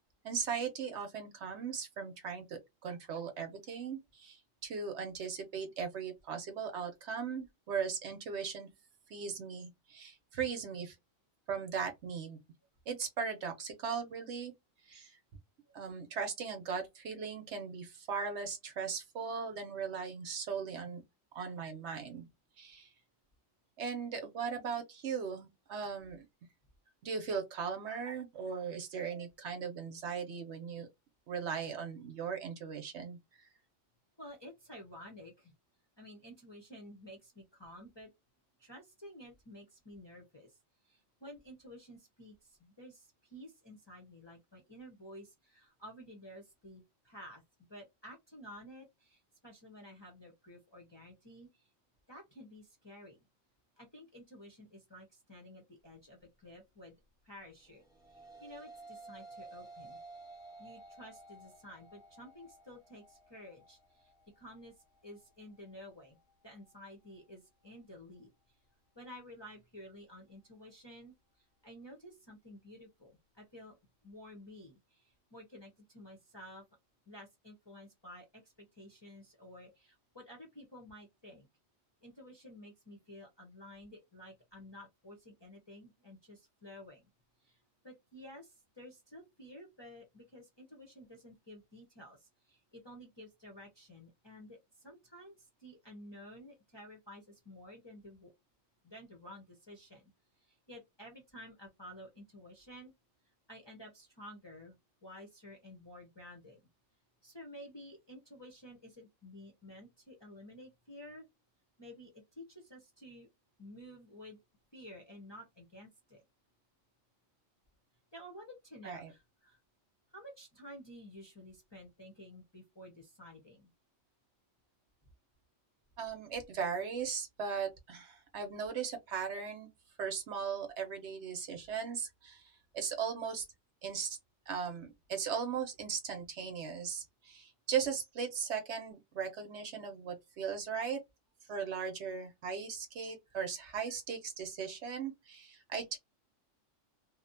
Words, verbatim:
Anxiety often comes from trying to control everything, to anticipate every possible outcome, whereas intuition frees me, frees me f- from that need. It's paradoxical, really. Um, trusting a gut feeling can be far less stressful than relying solely on on my mind. And what about you? Um, do you feel calmer, or is there any kind of anxiety when you rely on your intuition? Well, it's ironic. I mean, intuition makes me calm, but trusting it makes me nervous. When intuition speaks, there's peace inside me, like my inner voice already knows the path. But acting on it, especially when I have no proof or guarantee, that can be scary. I think intuition is like standing at the edge of a cliff with parachute. You know, it's designed to open. You trust the design, but jumping still takes courage. The calmness is in the knowing, the anxiety is in the leap. When I rely purely on intuition, I notice something beautiful. I feel more me, more connected to myself, less influenced by expectations or what other people might think. Intuition makes me feel aligned, like I'm not forcing anything and just flowing. But yes, there's still fear, but because intuition doesn't give details, it only gives direction. And sometimes the unknown terrifies us more than the w- than the wrong decision. Yet every time I follow intuition, I end up stronger, wiser, and more grounded. So maybe intuition isn't me- meant to eliminate fear. Maybe it teaches us to move with fear and not against it. Now, I wanted to know, Right. how much time do you usually spend thinking before deciding? Um, it varies, but I've noticed a pattern for small everyday decisions. It's almost inst- um, it's almost instantaneous. Just a split second recognition of what feels right. For a larger high skate or high stakes decision, I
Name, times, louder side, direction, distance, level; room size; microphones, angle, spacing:
voice 1, 0.2-8.7 9.1-11.0 11.5-12.4 12.9-14.5 14.9-15.2 15.7-21.0 21.3-22.3 22.6-22.9 23.8-26.2 27.0-30.9 31.3-33.4 118.8-119.1 126.0-129.7 130.0-133.4 133.8-134.2 134.5-141.0 141.5-146.0, right 6 dB, 65° right, 0.9 m, -38 dB
voice 2, 34.2-35.5 36.0-38.1 38.6-40.6 40.8-47.4 47.7-51.7 52.1-53.3 53.8-56.9 57.2-60.0 60.6-64.8 65.0-66.2 66.4-68.6 68.9-73.8 74.0-76.7 77.1-81.5 82.0-87.0 87.4-87.6 87.8-98.3 98.8-100.1 100.4-102.9 103.5-106.6 107.2-111.3 111.8-113.3 113.6-114.4 114.7-116.2 118.1-119.6 120.1-123.7, equal, 25° left, 0.6 m, -52 dB
sound 1, 57.7-66.8, right 2 dB, 5° right, 0.9 m, -54 dB
2.6 x 2.1 x 2.5 m
omnidirectional pair, 1.4 m